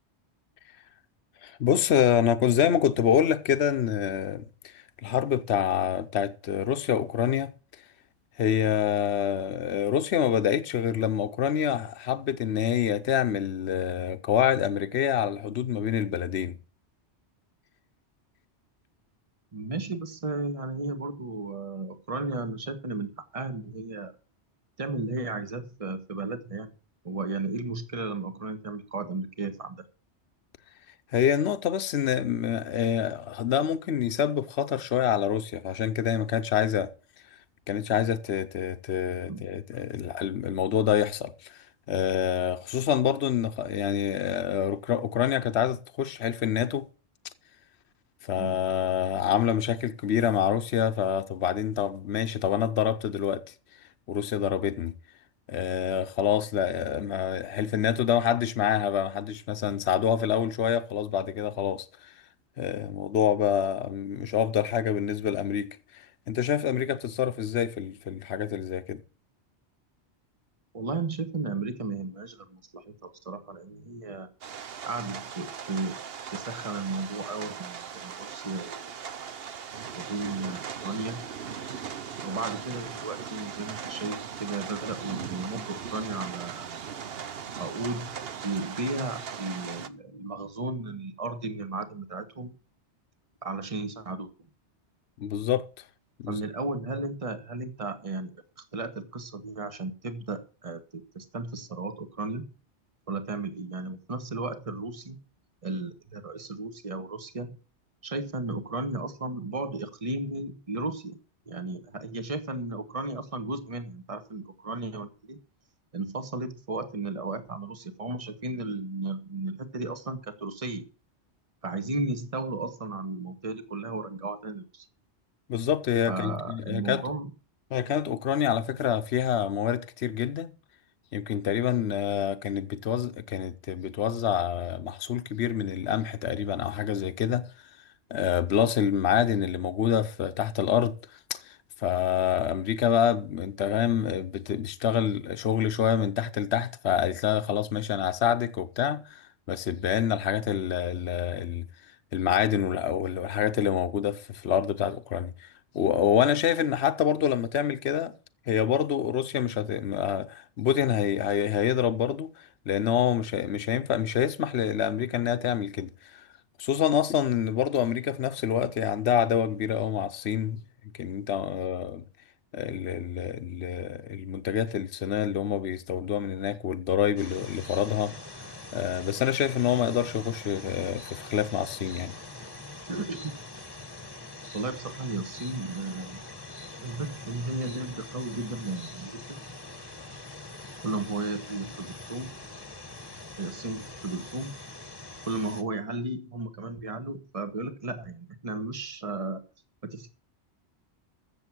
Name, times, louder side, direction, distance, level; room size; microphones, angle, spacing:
voice 1, 1.4-4.4 4.7-7.5 8.4-16.6 31.1-36.9 37.7-41.6 41.9-46.9 48.2-53.4 54.1-54.9 55.5-62.1 62.6-69.0 95.2-95.7 96.2-96.4 125.5-127.0 127.7-130.5 131.1-137.5 138.1-141.0 141.3-141.6 141.8-149.2 149.5-151.7 152.1-155.5 155.7-158.1 158.5-166.2 166.6-170.6 171.0-172.0 172.5-178.1 178.7-182.1, left 9 dB, 70° left, 1.0 m, -26 dB
voice 2, 19.5-24.1 24.8-26.7 27.0-29.8 39.3-39.4 48.4-48.6 70.7-74.3 74.8-76.0 76.3-79.0 79.9-81.2 82.2-86.8 87.6-88.2 88.4-92.5 93.4-94.3 96.3-98.3 98.7-102.4 103.1-105.2 105.6-107.6 108.0-111.2 111.5-115.4 115.9-120.8 121.6-124.9 126.1-127.3 182.9-183.3 184.5-186.2 186.8-189.4 190.8-192.4 193.4-194.6 195.3-199.4 199.9-200.1, right 3 dB, 30° right, 1.4 m, -34 dB
sound 1, 74.4-89.9, right 7 dB, 60° right, 1.0 m, -39 dB
sound 2, 177.2-195.6, left 2 dB, 20° left, 1.2 m, -43 dB
14.5 x 7.4 x 6.1 m
omnidirectional pair, 1.2 m